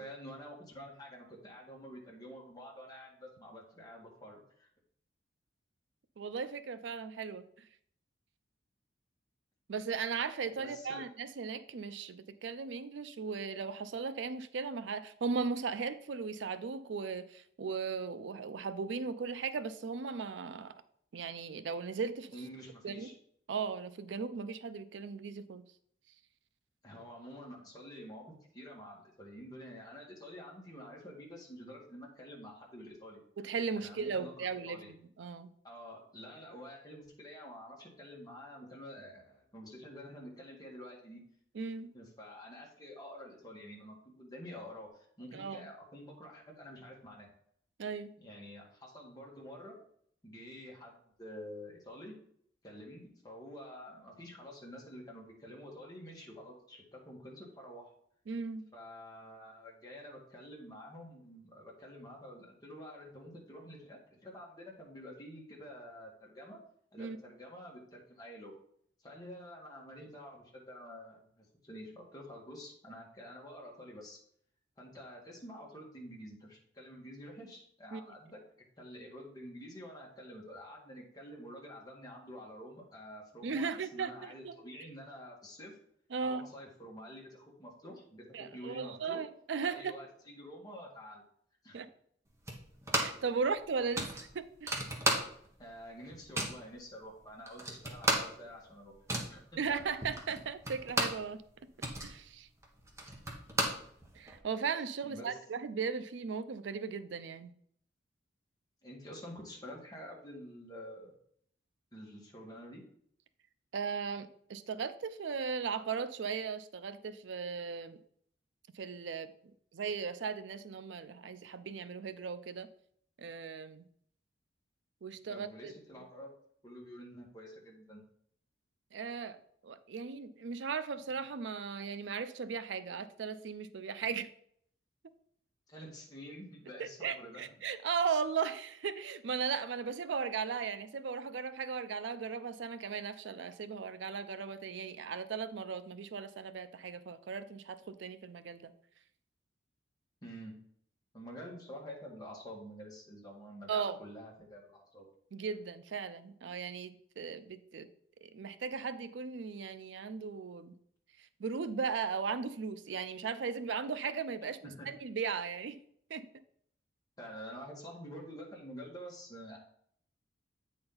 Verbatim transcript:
انه انا ما كنتش بعمل حاجه، انا كنت قاعد هم بيترجموا لبعض وانا قاعد بسمع بس، قاعد بتفرج. والله فكرة فعلا حلوة. بس انا عارفة ايطاليا بس فعلا الناس هناك مش بتتكلم انجلش، ولو حصل لك اي مشكلة مع هم هيلفول ويساعدوك و... و... وحبوبين وكل حاجة، بس هم ما يعني لو نزلت في الجنوب، الانجليش مفيش. اه لو في الجنوب مفيش حد بيتكلم انجليزي خالص. هو عموما حصل لي مواقف كتيره مع الايطاليين دول، يعني انا الايطالي عندي معرفه بيه بس مش لدرجه ان انا اتكلم مع حد بالايطالي. وتحل يعني انا مشكلة ممكن وبتاع اقرا ولف. ايطالي. اه. اه لا لا، هو حل مشكله يعني ما اعرفش اتكلم معاه مكالمه كونفرسيشن زي اللي احنا بنتكلم فيها دلوقتي دي. امم. فانا اذكى اقرا الايطالي، يعني يبقى مكتوب قدامي اقراه، ممكن ك- اه. اكون بقرا حاجات انا مش عارف معناها. ايوه. يعني حصل برضو مره جه حد آه، ايطالي كلمني، فهو ما فيش خلاص، الناس اللي كانوا بيتكلموا ايطالي مشيوا خلاص، شفتاتهم خلصت فروحوا. امم. فجاي انا بتكلم معاهم بتكلم معاه، فقلت له بقى انت ممكن تروح للشات، الشات عندنا كان بيبقى فيه كده ترجمه، اداه امم. ترجمه بتترجم اي لغه. فقال لي لا لا انا ماليش دعوه بالشات ده، انا ما ما يخصنيش. فقلت له خلاص بص، انا هك- انا بقرا ايطالي بس، فانت تسمع وترد انجليزي، انت مش بتتكلم انجليزي وحش يعني على قدك، اتكلم رد انجليزي وانا هتكلم ايطالي. قعدنا نتكلم والراجل عزمني عنده على روما، آه في روما، على اساس ان انا عادي طبيعي ان انا في الصيف هروح اه. اصيف في روما. قال لي بيت اخوك مفتوح، بيت اخوك يوليا مفتوح، والله. اي وقت تيجي روما تعال. طب ورحت ولا لسه؟ آه نفسي والله نفسي اروح، فانا قلت اشتغل على الحوار ده عشان اروح. فكرة حلوة. هو فعلا الشغل ساعات بس الواحد بيقابل فيه مواقف غريبة جدا يعني. انت اصلا كنت اشتغلت حاجه قبل ال- الشغلانه دي؟ آم، اشتغلت في العقارات شوية، اشتغلت في في ال... زي اساعد الناس ان هم عايز حابين يعملوا هجرة وكده. آم، طب وليه واشتغلت. سبت العقارات؟ كله بيقول انها كويسه جدا. آه، يعني مش عارفة بصراحة، ما يعني ما عرفتش ابيع حاجة، قعدت ثلاث سنين مش ببيع حاجة. ثلاث سنين؟ ده ايه الصبر ده؟ اه والله. ما انا لا، ما انا بسيبها وارجع لها، يعني اسيبها واروح اجرب حاجه وارجع لها اجربها سنه كمان افشل، اسيبها وارجع لها اجربها تاني، يعني على ثلاث مرات ما فيش ولا سنه بعت حاجه، فقررت مش هدخل تاني في المجال ده. امم المجال بصراحة يتعب الأعصاب، مجال السيلز عموما مبيعات اه كلها تتعب الأعصاب. جدا فعلا. اه يعني ت- بت... محتاجه حد يكون يعني عنده برود بقى، او عنده فلوس، يعني مش عارفه، لازم يبقى عنده حاجه ما يبقاش مستني البيعه يعني. فعلا أنا واحد صاحبي برضو دخل المجال ده بس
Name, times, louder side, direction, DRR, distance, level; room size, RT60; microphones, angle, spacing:
voice 1, 0.0-4.7 10.5-11.1 22.3-23.1 26.8-33.2 33.8-34.9 35.6-41.2 41.9-47.3 48.2-49.7 50.2-52.1 52.6-57.9 58.7-66.6 66.9-68.5 69.0-74.2 74.8-78.4 78.8-85.8 86.2-89.2 89.6-91.2 91.6-91.8 95.6-98.9 99.3-99.6 103.0-103.2 105.0-105.4 108.8-111.1 111.9-112.8 125.3-126.3 126.6-128.0 135.7-137.5 150.2-150.6 151.1-155.1 164.6-164.9 167.2-169.6, equal, 20° left, -2 dB, 1.7 m, -49 dB
voice 2, 6.2-7.4 9.7-20.7 21.1-22.3 22.8-23.1 23.5-25.6 33.4-34.8 35.2-35.5 41.6-41.9 45.3-45.7 47.8-48.1 58.3-58.7 67.0-67.2 77.9-78.0 83.4-84.6 86.1-86.5 88.3-89.9 91.7-91.9 93.0-94.9 99.6-101.4 102.0-102.5 104.2-107.5 113.7-118.0 118.7-119.3 119.7-122.7 123.2-123.9 125.0-125.7 128.9-129.4 129.6-134.3 136.8-148.7 153.7-154.0 155.3-157.9 158.3-160.7 161.4-164.6 164.9-165.8 166.1-166.3, right 5 dB, 80° right, 13 dB, 0.4 m, -37 dB
sound 1, 92.5-93.3 93.6-93.7 93.9-95.6 95.9-96.6 97.2-97.3 97.5-101.3 101.6-104.4, right 1 dB, 15° right, 1.0 m, -34 dB
8.6 x 4.3 x 3.9 m, 0.65 s
head